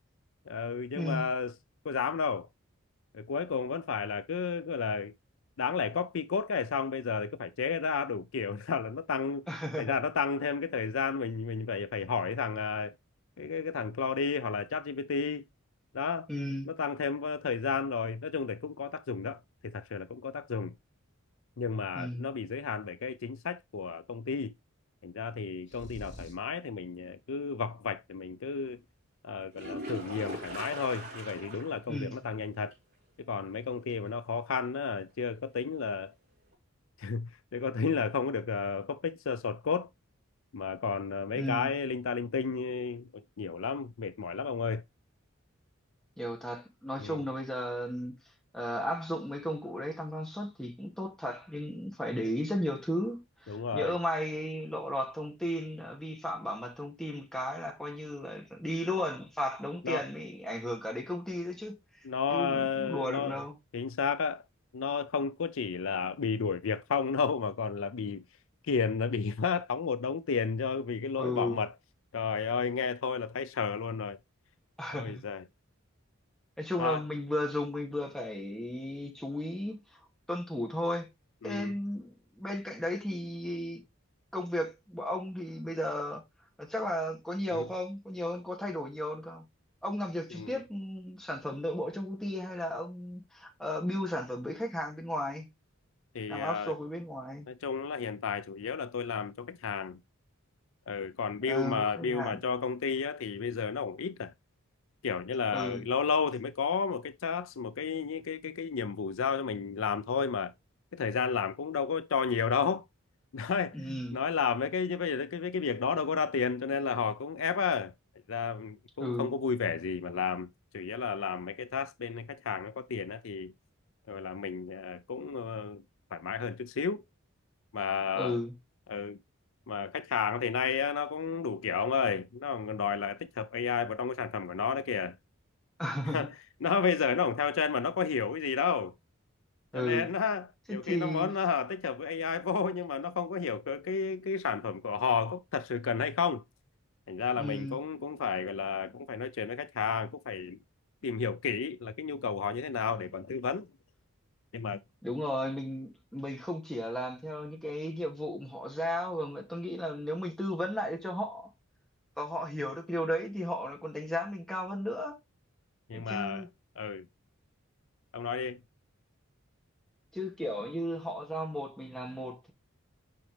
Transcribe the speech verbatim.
Ừ, nhưng Ừ. mà có dám đâu. Rồi cuối cùng vẫn phải là cứ gọi là đáng lẽ copy code cái này xong bây giờ thì cứ phải chế ra đủ kiểu nào là nó tăng, thành ra nó tăng thêm cái thời gian mình mình phải phải hỏi thằng à, cái cái, cái thằng Claude hoặc là ChatGPT đó, Ừ. nó tăng thêm ờ, thời gian. Rồi nói chung thì cũng có tác dụng đó, thì thật sự là cũng có tác dụng, nhưng Ừ. mà nó bị giới hạn bởi cái chính sách của công ty. Thành ra thì công ty nào thoải mái thì mình ờ, cứ vọc vạch, thì mình cứ ờ, gọi là thử nghiệm thoải mái thôi, như vậy thì đúng là Ừ. công việc nó tăng nhanh thật. Chứ còn mấy công ty mà nó khó khăn á, chưa có tính là chưa có tính là không có được uh, copy source code, mà còn ờ, mấy Ừ. cái linh ta linh tinh ờ, nhiều lắm, mệt mỏi lắm ông ơi. Nhiều thật, nói chung là Ừ. bây giờ ờ, áp dụng mấy công cụ đấy tăng năng suất thì cũng tốt thật, nhưng cũng phải để ý rất nhiều thứ. Đúng rồi. Nhỡ may lộ lọt thông tin, ờ, vi phạm bảo mật thông tin một cái là coi như là đi luôn, phạt đống tiền, nó mới ảnh hưởng cả đến công ty nữa chứ, nó chứ không đùa được nó đâu. chính xác á, nó không có chỉ là bị đuổi việc không đâu, mà còn là bị kiềm, là bị phát đóng một đống tiền cho vì cái lỗi bảo Ừ. mật. Trời ơi, nghe thôi là thấy sợ luôn rồi. Ôi giời. Nói chung là À. mình vừa dùng mình vừa phải chú ý tuân thủ thôi. Ừ. Em bên cạnh đấy thì công việc của ông thì bây giờ chắc là có nhiều Ừ. không? Có nhiều hơn, có thay đổi nhiều hơn không? Ông làm việc trực tiếp Ừ. ừm, sản phẩm nội bộ trong công ty, hay là ông uh, build sản phẩm với khách hàng bên ngoài, Thì làm à, outsource với bên ngoài? nói chung là hiện tại chủ yếu là tôi làm cho khách hàng. Ừ, còn bill Ờ, mà khách bill mà hàng. cho công ty á, thì bây giờ nó cũng ít rồi, kiểu như là Ừ. lâu lâu thì mới có một cái task, một cái những cái cái cái nhiệm vụ giao cho mình làm thôi, mà cái thời gian làm cũng đâu có cho nhiều đâu. nói Ừ. nói làm mấy cái bây giờ cái cái cái việc đó đâu có ra tiền, cho nên là họ cũng ép á. Thành ra cũng không Ừ. có vui vẻ gì mà làm, chủ yếu là làm mấy cái task bên khách hàng nó có tiền á, thì rồi là mình ờ, cũng ờ, thoải mái hơn chút xíu. Mà Ừ. ừ, mà khách hàng thì nay á, nó cũng đủ kiểu ông ơi, nó còn đòi là tích hợp a i vào trong cái sản phẩm của nó đó kìa. Nó bây giờ nó không theo trend mà nó có hiểu cái gì đâu, cho nên Ừ. á, Thế nhiều khi nó thì muốn nó tích hợp với a i vô, nhưng mà nó không có hiểu cái cái cái sản phẩm của họ có thật sự cần hay không. Thành ra là mình ừ. cũng cũng phải gọi là cũng phải nói chuyện với khách hàng, cũng phải tìm hiểu kỹ là cái nhu cầu của họ như thế nào để còn tư vấn. Nhưng mà Đúng rồi, mình mình không chỉ là làm theo những cái nhiệm vụ mà họ giao, mà tôi nghĩ là nếu mình tư vấn lại cho họ và họ hiểu được cái điều đấy thì họ lại còn đánh giá mình cao hơn nữa. nhưng mà chứ ừ, ông nói đi. chứ kiểu như họ giao một mình làm một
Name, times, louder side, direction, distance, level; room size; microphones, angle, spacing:
voice 1, 0.5-1.5 1.8-2.5 3.1-5.1 5.6-9.5 9.8-12.9 13.4-15.4 15.9-16.3 16.7-20.7 21.6-24.5 25.0-28.8 29.2-32.7 33.3-36.1 37.0-39.9 40.5-43.1 43.4-44.8 47.0-47.2 53.5-53.9 59.8-60.0 62.0-63.4 63.7-64.4 64.7-68.2 68.7-71.7 72.1-74.2 74.9-75.4 76.8-77.0 81.4-81.7 87.5-87.7 90.3-90.5 96.1-96.8 97.5-100.0 100.9-104.3 105.0-110.5 110.9-112.8 113.3-113.8 114.1-117.9 118.3-120.5 120.7-123.5 124.1-125.8 126.1-127.0 127.7-128.4 128.9-129.2 129.7-135.1 136.1-136.3 136.6-138.9 139.7-146.4 147.1-150.6 151.0-153.7 154.5-154.8 165.9-166.4 166.8-167.1 168.1-168.6, left 6 dB, 70° left, 0.5 m, -32 dB
voice 2, 9.5-9.9 16.3-16.7 21.9-22.2 31.9-32.2 41.4-41.7 46.2-48.1 48.5-61.8 62.3-63.6 71.2-71.6 74.8-75.2 76.6-79.8 80.3-81.1 81.4-83.8 84.3-86.2 86.6-89.4 89.8-95.5 96.3-97.5 101.4-102.4 105.5-105.8 113.7-114.2 119.0-119.3 128.1-128.5 135.8-136.3 139.7-140.1 140.7-141.3 147.4-147.8 155.0-161.5 162.2-165.2 165.9-166.5 170.1-172.5, left 1 dB, 5° left, 2.3 m, -34 dB
sound 1, 25.7-26.5, equal, 35° left, 3.9 m, -46 dB
sound 2, 29.5-31.8 32.1-32.2 32.7-32.8 36.5-36.6, right 1 dB, 45° right, 5.2 m, -40 dB
7.7 x 5.2 x 3.4 m
head